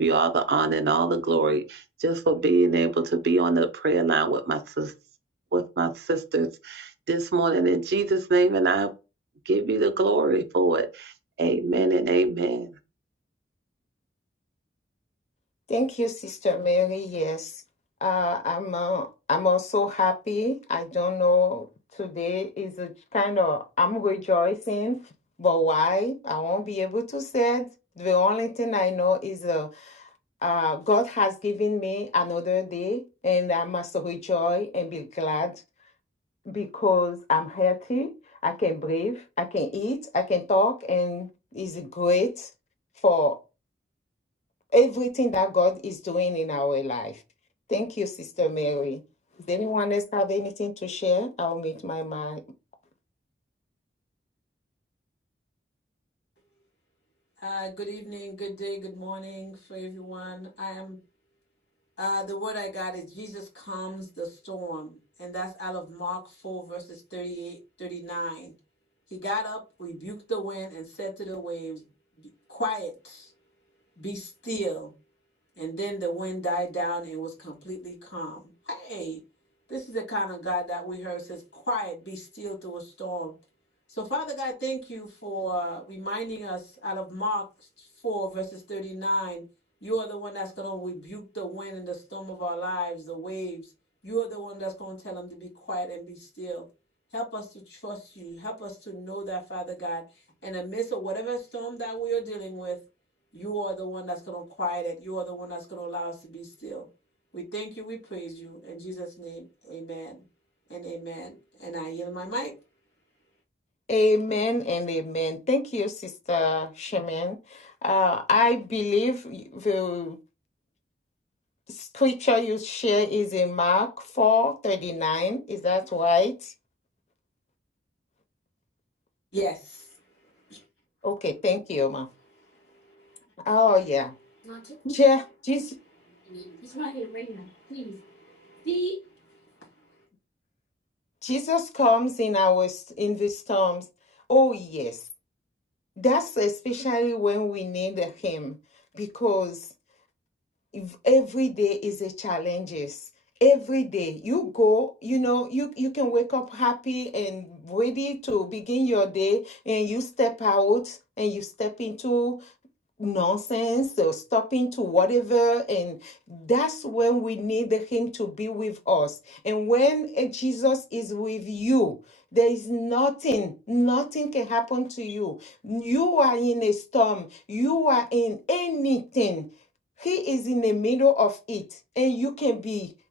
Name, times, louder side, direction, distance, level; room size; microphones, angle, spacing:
voice 1, 0.0-4.9 5.5-8.9 9.5-11.1 11.4-12.7, right 3 dB, 65° right, 0.4 m, -23 dB
voice 2, 15.7-17.6 18.0-25.0 25.4-27.7 28.0-30.1 30.4-35.6 36.5-38.1 38.4-42.5 43.0-43.4 44.7-47.2 47.7-49.0 49.5-52.4 113.9-120.2 121.7-126.5 131.0-132.1 133.5-134.1 134.9-135.8 141.2-143.9 144.3-145.0 146.0-148.6 148.9-149.7 150.7-153.0 153.4-162.5 163.0-172.0 172.3-179.5 180.0-182.9, left 2 dB, 40° left, 0.5 m, -25 dB
voice 3, 57.4-61.0 62.0-68.5 69.1-71.8 72.5-73.3 74.0-74.9 75.6-79.2 79.7-83.4 83.9-87.5 87.8-89.4 89.8-93.7 94.0-96.7 97.1-100.0 100.4-102.8 103.3-106.9 107.3-110.2 110.7-112.6 129.3-129.9 130.5-130.6 132.9-133.1 134.4-135.0 136.1-139.0 139.3-139.7, right 1 dB, 90° left, 1.8 m, -34 dB
3.3 x 2.0 x 3.5 m
head